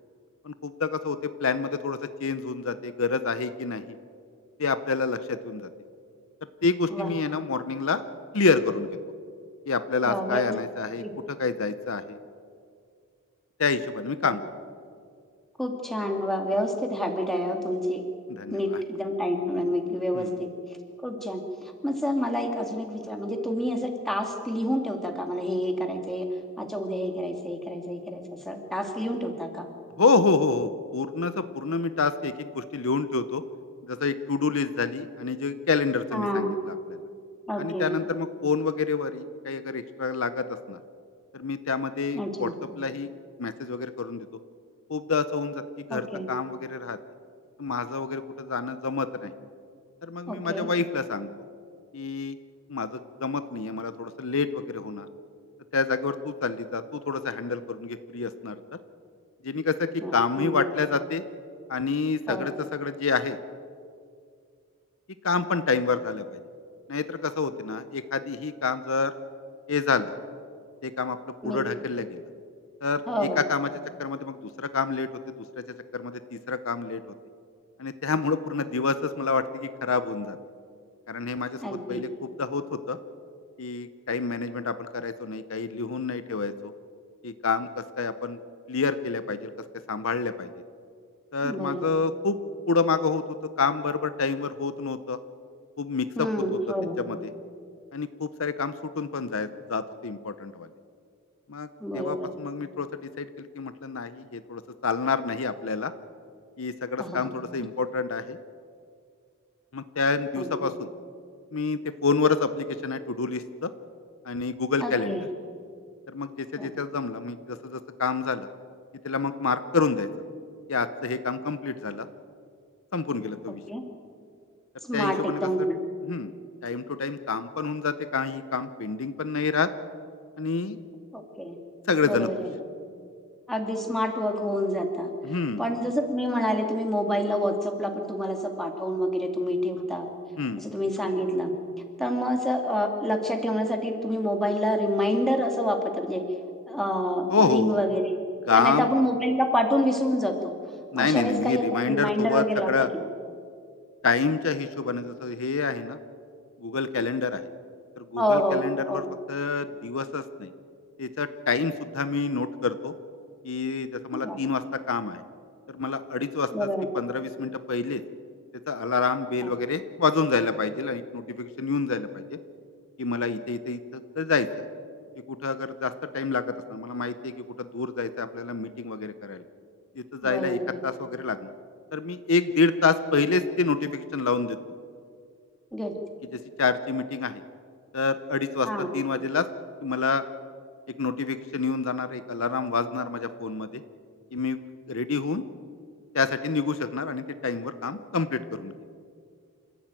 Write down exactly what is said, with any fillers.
पण खूपदा कसं होते प्लॅनमध्ये थोडंसं चेंज होऊन जाते, गरज आहे की नाही ते आपल्याला लक्षात येऊन जाते. तर ते गोष्टी मी आहे ना नक्की. मॉर्निंगला क्लिअर करून घेतो, की आपल्याला आज हो, काय म्हणजे आणायचं आहे, हं. कुठं काय जायचं आहे, त्या हिशोबाने मी काम करतो. खूप छान. वा व्यवस्थित हॅबिट आहे हो तुमची. नीट धन्यवाद. एकदम टाईम टेबल हम्म. व्यवस्थित. खूप छान. मग सर मला एक अजून एक विचार म्हणजे तुम्ही असं टास्क लिहून ठेवता का? मला हे, हे करायचंय, अच्छा उद्या हे करायचं, हे करायचं, हे करायचं असं टास्क लिहून ठेवता का? हो, हो, हो, हो. पूर्णचं पूर्ण मी टास्क एक-एक गोष्टी लिहून ठेवतो. जसं एक टू डू लिस्ट झाली आणि जे कॅलेंडरचं मी हां. सांगितलं आपल्याला. आणि ओके. त्यानंतर मग फोन वगैरेवरही काही अगर एक्स्ट्रा लागत असणार, तर मी त्यामध्ये अच्छा. WhatsAppलाही मेसेज वगैरे करून देतो. खूपदा असं होऊन जातं, की घरचं ओके. काम वगैरे राहते. तर माझं वगैरे कुठं जाणं जमत नाही. तर मग मी ओके. माझ्या वाईफला सांगतो, की माझं जमत नाहीये, मला थोडंसं लेट वगैरे होणार. तर त्या जागेवर तू चालली जा. तू थोडंसं हँडल करून घे फ्री असणार तर. जेणे कसं की कामही ओके. वाटल्या जाते आणि सगळंचं हो. सगळं जे आहे, की काम पण टाईमवर झालं पाहिजे. नाहीतर कसं होते ना, एखादीही काम जर हे झालं, ते काम आपलं पुढं मिस ढकललं गेलं, तर हो, एका हो. कामाच्या चक्करमध्ये मग दुसरं काम लेट होते, दुसऱ्याच्या चक्करमध्ये तिसरं काम लेट होते आणि त्यामुळं पूर्ण दिवसच मला वाटतं की खराब होऊन जाते. कारण हे माझ्यासोबत अगदी. पहिले खूपदा होत होतं, की टाईम मॅनेजमेंट आपण करायचो नाही, काही लिहून नाही ठेवायचो, की काम कसं काय आपण क्लिअर केलं पाहिजे, कसं काय सांभाळलं पाहिजे. तर माझं बरोबर. खूप पुढं मागं होत होतं. काम बरोबर टाईमवर होत नव्हतं. खूप मिक्सअप होत हं. होतं हो. त्याच्यामध्ये आणि खूप सारे काम सुटून पण जाय जात होते इम्पोर्टंटवाले. मग तेव्हापासून मग बरोबर. मी थोडंसं डिसाईड केलं, की म्हटलं नाही हे थोडंसं चालणार नाही आपल्याला, की सगळंच काम थोडंसं हो. इम्पोर्टंट आहे. मग त्या अगदी. दिवसापासून मी ते फोनवरच ॲप्लिकेशन आहे टू डू लिस्टचं आणि Google ओके. कॅलेंडर. तर मग ज्याच्या-ज्याच्यात जमलं, मी जसं-जसं काम झालं, की त्याला मग मार्क करून द्यायचं, की आजचं हे काम कंप्लीट झालं. संपून गेला तो विषय. ओके. तर त्या स्मार्ट हिशोबाने एकदम. कसं हं, टाईम टू टाईम काम पण होऊन जाते, काही काम पेंडिंग पण नाही राहत आणि ओके. सगळेजण बरोबर खुश. आहे. अगदी स्मार्ट वर्क होऊन जातं. हं, पण जसं तुम्ही म्हणाले, तुम्ही मोबाईलला, WhatsAppला पण तुम्हाला असं पाठवून वगैरे तुम्ही ठेवता, हं. असं तुम्ही सांगितलं. तर मग असं अ, लक्षात ठेवण्यासाठी तुम्ही मोबाईलला रिमाइंडर असं वापरता म्हणजे अ, हो, हो, रिंग हो. वगैरे? का नाहीतर काम आपण मोबाईलला पाठवून विसरून जातो. नाही, अशा नाही, नाही. वेळेस मी काही रिमाइंडर रिमाइंडर सोबत वगैरे लावता सगळं की नाही? टाईमच्या हिशोबाने जसं हे आहे ना, Google कॅलेंडर आहे. तर हो, Google हो, कॅलेंडरवर हो. फक्त दिवसच नाही, त्याचा टाईमसुद्धा मी नोट करतो, की जसं मला तीन वाह! वाजता काम आहे. तर मला अडीच वाजताच की बरोबर. पंधरा वीस मिनिटं पहिलेच त्याचा अलार्म बेल हां. वगैरे वाजून जायला पाहिजे आणि नोटिफिकेशन येऊन जायला पाहिजे, की मला इथे, इथे, इथं तर जायचं आहे. की कुठं अगर जास्त टाईम लागत असणार, मला माहिती आहे की कुठं दूर जायचं आहे आपल्याला मीटिंग वगैरे करायला. तिथं जायला एक बरोबर. तास वगैरे लागणार. तर मी एक दीड तास पहिलेच ते नोटिफिकेशन लावून देतो, गुड. की जशी चारची मीटिंग आहे, तर अडीच वाजता हां. तीन वाजेलाच मला एक नोटिफिकेशन येऊन जाणार, एक अलार्म वाजणार माझ्या फोनमध्ये, की मी रेडी होऊन त्यासाठी निघू शकणार आणि ते टाईमवर काम कंप्लीट करून घेईन.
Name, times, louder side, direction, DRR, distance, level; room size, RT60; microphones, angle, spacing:
voice 1, 0.4-4.0 4.6-5.7 6.6-8.0 8.3-8.9 9.7-12.2 13.6-14.4 18.3-18.8 20.1-20.4 30.0-33.4 33.9-37.0 37.6-40.8 41.3-42.5 42.8-43.1 43.4-44.3 44.9-45.6 45.9-47.0 47.6-49.3 50.0-51.3 51.9-52.4 52.7-55.1 55.7-58.6 59.4-61.2 61.7-63.4 65.2-66.4 66.9-69.1 69.7-70.1 70.8-71.2 71.4-72.2 72.8-73.7 74.0-75.6 75.9-77.0 77.8-80.4 81.1-83.0 83.6-86.7 87.2-88.4 88.7-89.5 89.9-90.5 91.3-92.4 92.7-95.2 95.8-96.6 97.0-97.3 97.9-100.7 101.5-101.7 101.9-105.9 106.6-108.4 109.7-110.9 111.5-113.7 114.2-115.2 116.1-118.5 119.0-120.1 120.7-122.1 122.9-123.6 124.9-125.5 126.0-126.3 126.6-129.7 130.4-130.8 131.9-132.3 135.2-135.6 140.4-140.6 147.3-147.8 148.5-148.9 150.9-152.9 154.0-156.0 156.6-157.4 158.0-160.5 161.0-162.9 163.4-165.2 165.7-166.7 166.9-168.0 168.7-172.4 173.0-174.5 175.3-179.4 180.0-181.5 181.9-184.6 186.3-187.4 187.9-189.5 189.8-190.2 191.0-193.8 194.3-194.6 194.9-195.4 196.1-198.7, left 4 dB, 70° left, 13 dB, 0.8 m, -28 dB
voice 2, 10.0-10.4 11.0-11.1 14.2-14.3 15.6-18.0 18.5-20.5 21.0-21.4 21.8-26.3 26.6-29.7 36.1-36.5 37.5-38.0 42.1-42.5 45.9-46.3 50.3-50.7 60.0-60.6 62.3-62.5 71.4-71.6 73.1-73.4 81.6-82.0 91.4-91.9 96.2-97.1 101.8-102.3 107.0-107.2 107.6-107.7 110.4-110.7 114.8-115.2 116.6-116.7 123.7-123.8 124.8-125.8 131.1-131.6 132.0-132.5 133.5-135.1 135.6-140.1 140.6-141.5 142.0-146.2 146.7-148.2 148.5-150.5 150.9-152.7 158.2-159.1 164.1-164.4 166.5-166.9 169.4-169.5 180.2-180.8 185.7-185.9 188.7-188.9, equal, ahead, 3 dB, 2.4 m, -28 dB
27.0 x 14.5 x 9.1 m, 2.3 s
head